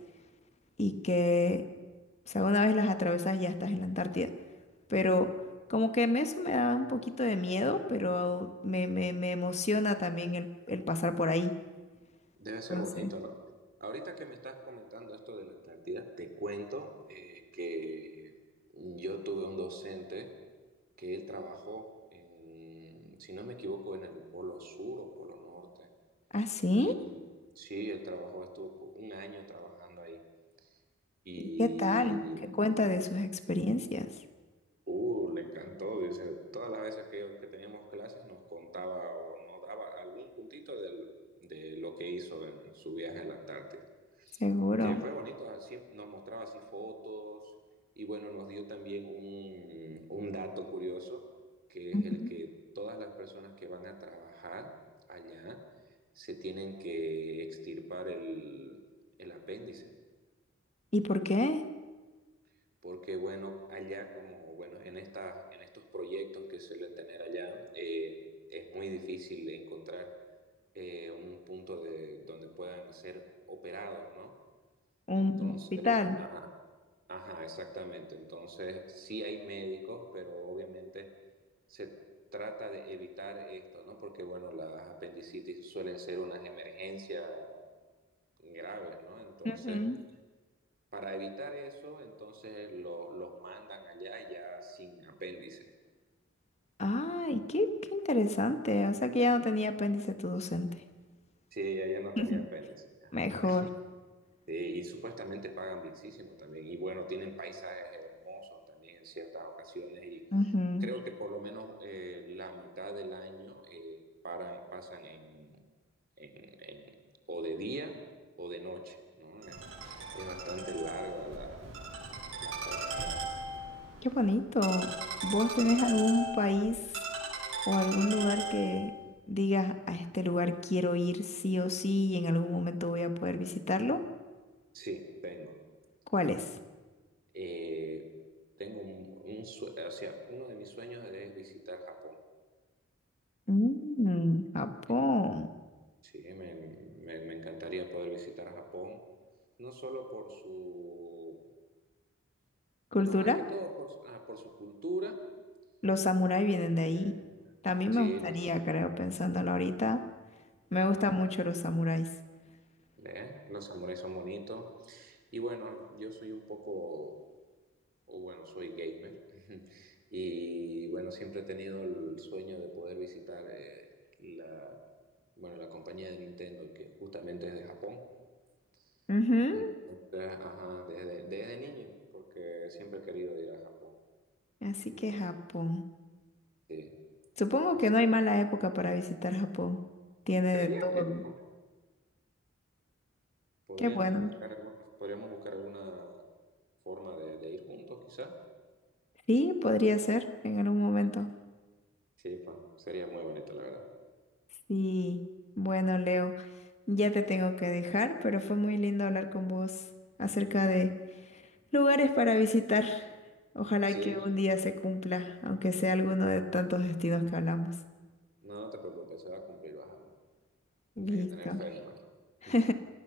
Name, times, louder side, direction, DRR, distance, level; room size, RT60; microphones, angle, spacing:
voice 1, 0.8-1.6 2.3-4.3 4.9-5.3 5.7-11.6 12.7-13.1 26.3-26.9 31.6-32.2 32.6-34.1 44.4-45.0 51.9-52.3 60.9-61.6 75.1-76.2 89.4-90.0 96.8-100.7 102.2-102.4 103.1-103.7 110.3-110.9 124.0-124.9 125.2-126.9 127.7-128.9 129.3-134.0 136.1-136.5 143.5-145.5 152.9-153.4 155.8-157.1 157.6-160.0 160.7-162.1 179.1-179.7 184.6-185.8 187.4-189.8 190.3-191.2 193.8-194.3 199.3-201.3 204.7-205.2 205.6-206.5 206.9-209.8 210.2-210.9 211.3-211.4 211.7-213.1 213.5-217.8 221.0-221.6 222.4-222.7, left 2 dB, 30° left, 10 dB, 1.4 m, -29 dB
voice 2, 12.4-13.3 13.8-18.3 18.7-20.3 21.0-21.9 22.1-25.9 26.8-27.2 27.6-30.2 31.2-32.8 33.5-33.6 34.9-41.1 41.4-43.8 44.2-44.4 44.8-47.4 48.0-51.2 51.7-52.5 52.7-54.7 55.1-55.6 56.1-58.8 59.2-59.9 62.8-70.1 70.7-74.3 75.1-76.4 77.1-81.1 81.7-81.9 82.3-87.6 88.4-89.8 90.9-95.7 101.5-102.8 103.0-103.7 104.5-110.2 110.8-115.6 116.2-117.0 117.3-117.9 118.4-119.6 120.1-121.6 122.4-123.2 125.6-125.9 134.7-135.5 137.3-138.0 138.6-142.2 146.0-149.0 149.6-151.4 153.0-155.2 156.8-157.3 157.9-158.5 160.8-161.1 163.0-167.1 168.1-173.8 174.2-174.8 175.4-178.0 179.5-183.9 184.9-185.2 186.7-186.9 190.5-191.3 193.7-194.7 195.0-196.2 196.9-198.3 201.0-201.1 202.2-202.6 202.9-203.8 213.9-214.2 218.4-220.1 221.1-221.9 222.5-222.6, right 1 dB, 45° right, 7 dB, 2.7 m, -41 dB
Ringtone, 119.4-129.0, right 3 dB, 70° right, 7.9 m, -38 dB
27.0 x 17.5 x 7.0 m, 1.3 s
head